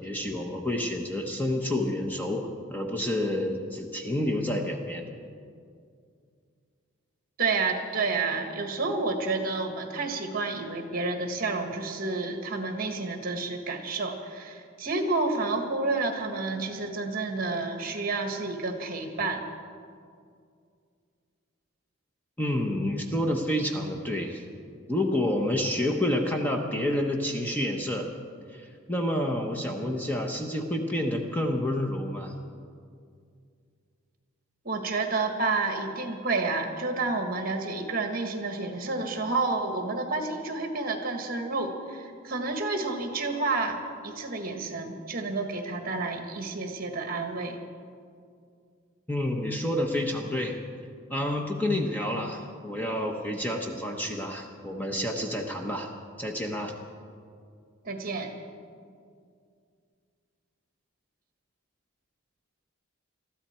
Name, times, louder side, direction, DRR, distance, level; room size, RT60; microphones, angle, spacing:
voice 1, 0.0-5.1 22.4-24.4 24.9-28.1 28.5-32.3 49.1-50.6 51.1-55.9 56.2-56.7, left 1 dB, 10° left, 2 dB, 1.0 m, -29 dB
voice 2, 7.4-19.4 34.6-47.6 57.8-58.3, right 3 dB, 45° right, 4 dB, 1.6 m, -30 dB
21.0 x 14.0 x 4.4 m, 2.3 s
head